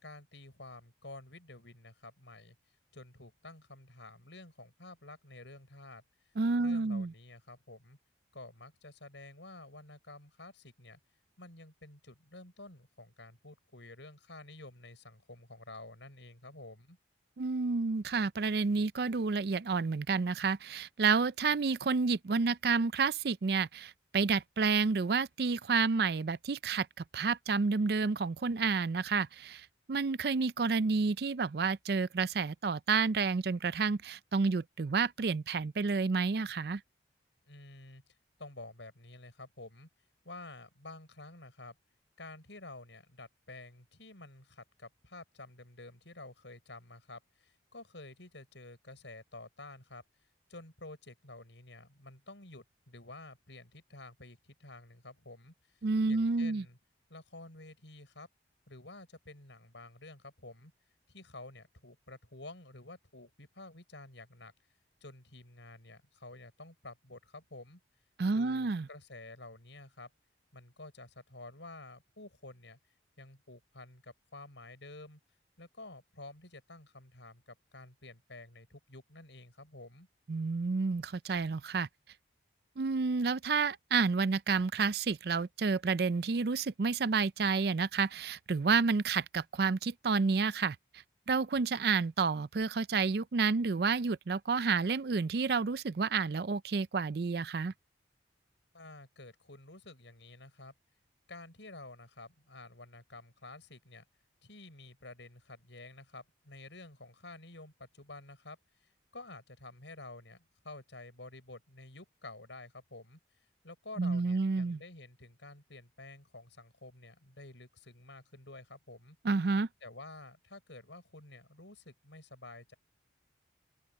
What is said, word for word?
การตีความ Gone with the Wind นะครับใหม่จนถูกตั้งคำถามเรื่องของภาพลักษณ์ในเรื่องทาสอเรื่องเหล่าานี้อะครับผมก็มักจะแสดงว่าวรรณกรรมคลาสสิกเนี่ยมันยังเป็นจุดเริ่มต้นของการพูดคุยเรื่องค่านิยมในสังคมของเรานั่นเองครับผม อืมค่ะประเด็นนี้ก็ดูละเอียดอ่อนเหมือนกันนะคะแล้วถ้ามีคนหยิบวรรณกรรมคลาสสิกเนี่ยไปดัดแปลงหรือว่าตีความใหม่แบบที่ขัดกับภาพจำเดิมๆของคนอ่านน่ะค่ะมันเคยมีกรณีที่แบบว่าเจอกระแสต่อต้านแรงจนกระทั่งต้องหยุดหรือว่าเปลี่ยนแผนไปเลยไหมอะคะอืมต้องบอกแบบนี้เลยครับผมว่าบางครั้งนะครับการที่เราเนี่ยดัดแปลงที่มันขัดกับภาพจำเดิมๆที่เราเคยจำมาครับก็เคยที่จะเจอกระแสต่อต้านครับจนโปรเจกต์เหล่านี้เนี่ยมันต้องหยุดหรือว่าเปลี่ยนทิศทางไปอีกทิศทางหนึ่งครับผมอือย่างเช่นมละครเวทีครับหรือว่าจะเป็นหนังบางเรื่องครับผมที่เขาเนี่ยถูกประท้วงหรือว่าถูกวิพากษ์วิจารณ์อย่างหนัก จนทีมงานเนี่ยเขาเนี่ยต้องปรับบทครับผมอคือการะแสเหล่าเนี้ยครับมันก็จะสะท้อนว่าผู้คนเนี่ยยังผูกพันกับความหมายเดิมแล้วก็พร้อมที่จะตั้งคำถามกับการเปลี่ยนแปลงในทุกยุคนั่นเองครับผม อืมเข้าใจแล้วค่ะ อืมแล้วถ้าอ่านวรรณกรรมคลาสสิกแล้วเจอประเด็นที่รู้สึกไม่สบายใจอะนะคะหรือว่ามันขัดกับความคิดตอนเนี้ยค่ะเราควรจะอ่านต่อเพื่อเข้าใจยุคนั้นหรือว่าหยุดแล้วก็หาเล่มอื่นที่เรารู้สึกว่าอ่านแล้วโอเคกว่าดีอะคะถ้าเกิดคุณรู้สึกอย่างนี้นะครับการที่เรานะครับอ่านวรรณกรรมคลาสสิกเนี่ยที่มีประเด็นขัดแย้งนะครับในเรื่องของค่านิยมปัจจุบันนะครับก็อาจจะทำให้เราเนี่ยเข้าใจบริบทในยุคเก่าได้ครับผมแล้วก็อืเราเนี่ยยังได้มเห็นถึงการเปลี่ยนแปลงของสังคมเนี่ยได้ลึกซึ้งมากขึ้นด้วยครับผมอะฮะ แต่ว่าถ้าเกิดว่าคุณเนี่ยรู้สึกไม่สบายใจ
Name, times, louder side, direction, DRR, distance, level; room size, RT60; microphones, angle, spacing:
voice 1, 0.0-2.6 2.9-6.0 6.6-8.0 8.3-11.0 11.4-17.0 37.5-38.0 38.4-39.9 40.2-41.8 42.2-50.0 50.5-55.8 56.1-56.8 57.1-58.3 58.7-60.7 61.1-64.5 65.0-67.8 68.3-70.1 70.5-72.8 73.2-75.2 75.6-80.1 98.7-100.7 101.3-104.0 104.4-113.2 113.6-119.2 119.8-122.7, left 2 dB, 80° left, 6.5 m, -50 dB
voice 2, 6.4-7.1 17.4-26.9 27.1-36.8 55.8-56.6 68.2-68.9 80.3-81.9 82.8-90.8 91.3-97.7 114.0-114.8 119.2-119.7, right 4 dB, 55° right, 0.4 m, -30 dB
open air
head